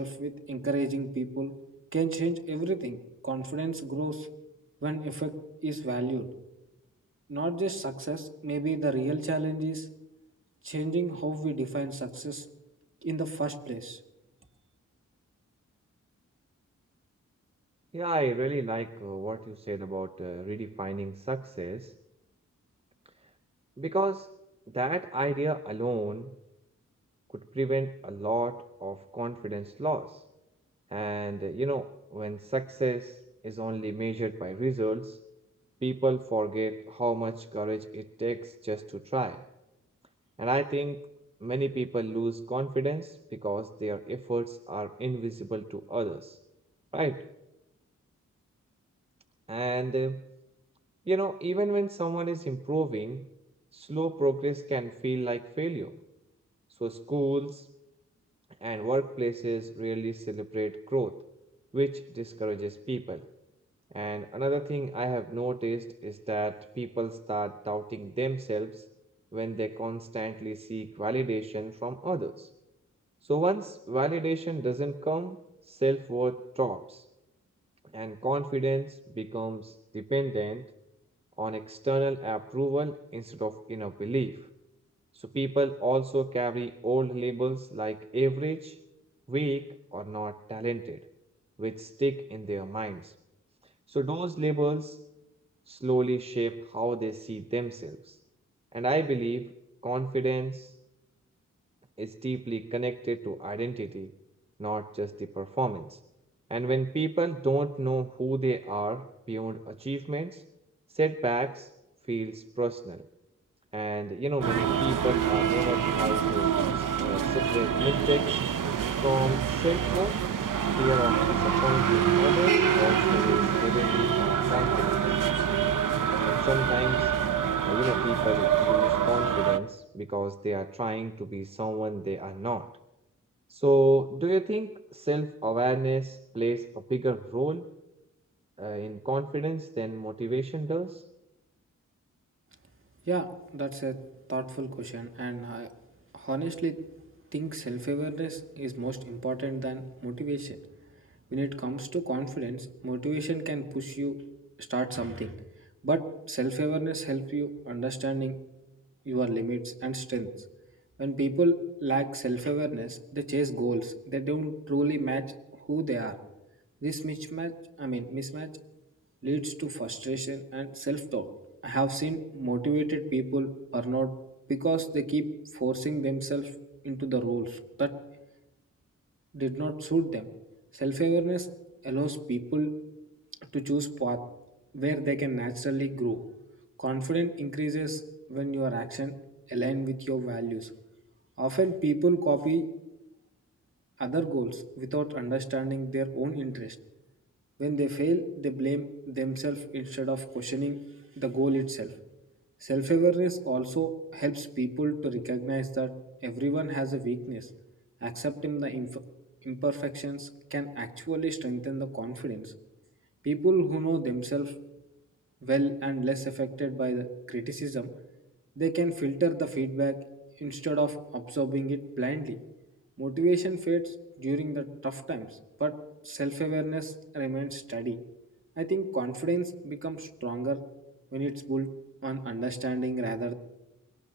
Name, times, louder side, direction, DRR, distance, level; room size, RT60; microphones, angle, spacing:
voice 1, 0.0-1.5 1.9-3.0 3.2-4.3 4.8-5.3 5.6-6.3 7.3-9.9 10.6-12.4 13.0-14.0 143.1-144.0 144.3-145.7 146.1-146.8 147.3-150.6 151.3-154.2 154.7-155.4 155.8-158.4 159.1-160.3 161.0-165.3 165.6-166.2 166.8-167.5 167.8-168.5 169.2-171.3 171.6-174.1 174.5-175.3 175.5-176.5 176.8-177.9 179.3-180.3 180.7-181.5 181.8-182.7 183.5-184.2 184.7-186.2 186.8-188.0 188.3-189.1 189.5-190.7 191.4-192.7 194.0-196.8 197.6-200.8 201.2-201.9 202.6-205.9 206.2-207.5 208.0-209.0 209.4-212.5 213.2-214.5 215.4-217.9 218.6-220.0 220.4-222.4 223.0-225.3 225.6-225.7 226.0-228.0 228.6-230.6 231.1-231.7 232.0-233.3, right 3 dB, 40° right, 5 dB, 2.1 m, -30 dB
voice 2, 17.9-21.9 23.8-24.3 24.7-26.3 27.3-30.2 30.9-35.2 35.8-39.4 40.4-41.0 41.4-46.4 46.9-47.2 49.5-50.2 51.1-53.3 53.7-55.9 56.8-57.7 58.6-61.2 61.7-63.3 63.9-68.9 69.3-72.5 73.2-75.4 75.6-77.0 77.9-80.6 81.4-84.5 85.1-88.8 89.3-91.0 91.6-93.1 93.9-95.0 95.7-98.2 98.7-99.5 99.8-100.8 102.0-104.1 104.6-106.0 106.5-110.4 110.9-111.7 112.1-113.0 113.7-118.4 119.0-120.2 120.7-125.2 126.2-127.1 127.6-132.7 133.5-137.6 138.6-141.0, right 2 dB, 20° right, 10 dB, 0.7 m, -30 dB
sound 1, 114.4-129.6, right 8 dB, 80° right, 0.8 m, -25 dB
28.0 x 18.0 x 2.8 m, 0.96 s
cardioid pair, 40°, 31 cm